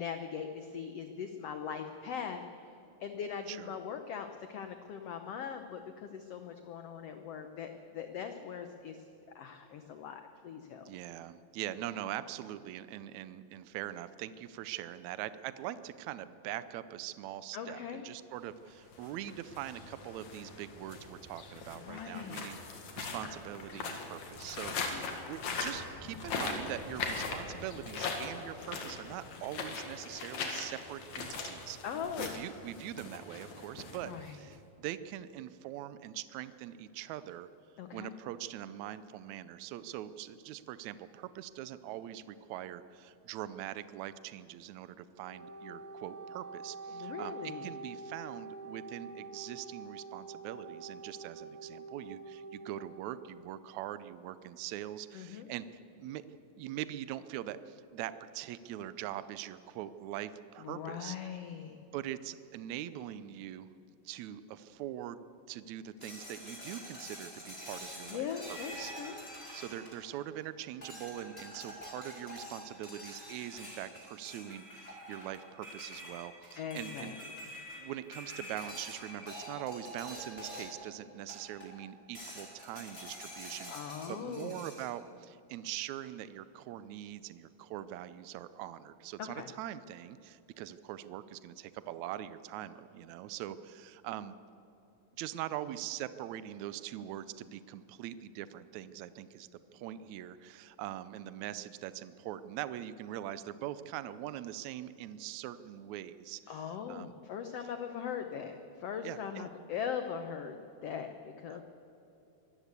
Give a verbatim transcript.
navigate to see, is this my life path? And then I do my Sure. workouts to kind of clear my mind. But because there's so much going on at work, that, that that's where it's, it's, ah, it's a lot. Please help. Yeah. Yeah. No, no, absolutely. And, and, and, and fair enough. Thank you for sharing that. I'd, I'd like to kind of back up a small step and Okay. just sort of redefine a couple of these big words we're talking about right now, Right. meaning responsibility and purpose. So w- just keep in mind that your responsibilities and your purpose are not always necessarily separate entities. We Oh, view, we view them that way, of course, but right. they can inform and strengthen each other when Okay. approached in a mindful manner. So, so, so just for example, purpose doesn't always require dramatic life changes in order to find your quote purpose. Um, it can Really? be found within existing responsibilities. And just as an example, you you go to work, you work hard, you work in sales, Mm-hmm. and may, you, maybe you don't feel that that particular job is your quote life purpose, Right. but it's enabling you to afford to do the things that you do consider to be part of your life Yeah, that's purpose. true. So they're, they're sort of interchangeable, and, and so part of your responsibilities is, in fact, pursuing your life purpose as well. And, and Exactly. when it comes to balance, just remember it's not always balance in this case, doesn't necessarily mean equal time distribution, but more Oh, about ensuring that your core needs and your core values are honored. So it's not a okay. time thing because, of course, work is going to take up a lot of your time, you know. So um, just not always separating those two words to be completely different things, I think, is the point here, um, and the message that's important. That way you can realize they're both kind of one and the same in certain ways. Um, Oh, first time I've ever heard that. First yeah, time yeah. I've ever heard that because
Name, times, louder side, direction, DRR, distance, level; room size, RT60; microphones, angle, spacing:
voice 1, 0.0-2.6 3.0-9.0 9.3-10.9 17.5-18.1 21.8-22.4 31.8-32.4 34.0-34.4 37.8-38.1 46.9-47.7 55.1-55.5 60.6-61.8 68.1-69.1 76.5-77.1 83.7-84.6 89.2-89.5 106.5-111.6, left 7 dB, 85° left, 7 dB, 1.3 m, -40 dB
voice 2, 3.5-3.8 10.8-31.8 32.2-37.5 37.9-56.2 56.6-61.3 61.9-63.7 64.0-65.2 65.5-77.1 77.8-94.3 95.2-107.1 109.0-109.5 111.5-111.6, right 12 dB, 90° right, 14 dB, 1.6 m, -43 dB
sound 1, 18.8-34.5, left 4 dB, 60° left, 3.0 m, -40 dB
Wind instrument woodwind instrument, 45.1-53.1, right 4 dB, 70° right, 6.9 m, -46 dB
sound 2, 66.0-70.4 70.8-80.9 81.3-81.8 82.1-84.9, equal, 15° left, 3.8 m, -47 dB
23.5 x 13.5 x 8.2 m, 2.8 s
omnidirectional pair, 4.0 m